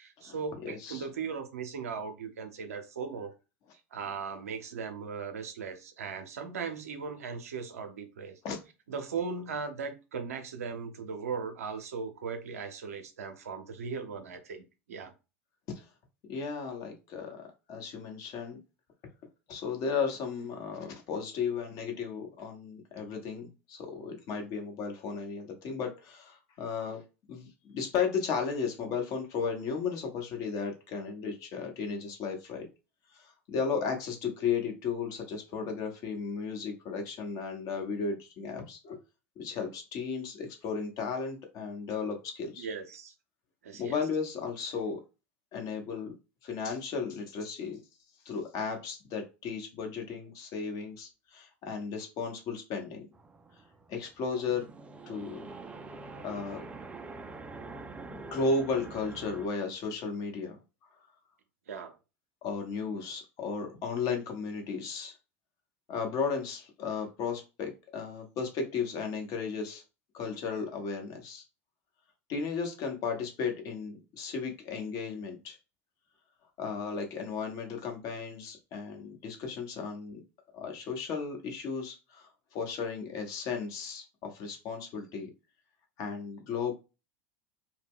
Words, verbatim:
So, like the Yes. fear of missing out, you can say that FOMO uh, makes them uh, restless and sometimes even anxious or depressed. The phone uh, that connects them to the world also quietly isolates them from the real one, I think. Yeah. Yeah, like uh, as you mentioned, so there are some uh, positive and negative on everything. So it might be a mobile phone, any other thing, but uh, v- despite the challenges, mobile phones provide numerous opportunity that can enrich uh, teenagers' life. Right? They allow access to creative tools such as photography, music production, and uh, video editing apps, which helps teens exploring talent and develop skills. Yes. Yes, Mobile yes. use also enable financial literacy through apps that teach budgeting, savings, and responsible spending. Exposure to uh, global culture via social media Yeah. or news or online communities uh, broadens uh, prospect, uh, perspectives and encourages cultural awareness. Teenagers can participate in civic engagement uh, like environmental campaigns and discussions on uh, social issues, fostering a sense of responsibility and globe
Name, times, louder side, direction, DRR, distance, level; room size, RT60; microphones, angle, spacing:
voice 1, 0.0-3.3 3.9-8.4 8.9-15.1 42.6-43.1 43.6-44.0 61.7-62.0, right 5 dB, 80° right, 7 dB, 0.5 m, -38 dB
voice 2, 0.6-1.0 8.4-8.6 15.8-15.9 16.3-18.6 19.5-27.0 27.3-32.7 33.1-39.0 39.4-42.7 43.8-45.0 45.5-46.1 46.4-47.8 48.2-53.0 53.9-54.7 55.1-55.5 56.2-56.6 58.1-60.6 62.4-65.1 65.9-69.8 70.1-71.4 72.3-75.6 76.6-80.2 80.5-85.3 86.0-86.7, left 5 dB, 50° left, 3 dB, 0.9 m, -35 dB
sound 1, 53.1-59.5, right 3 dB, 15° right, 0.3 m, -45 dB
2.2 x 2.1 x 3.5 m, 0.29 s
hypercardioid pair, 80°, 8 cm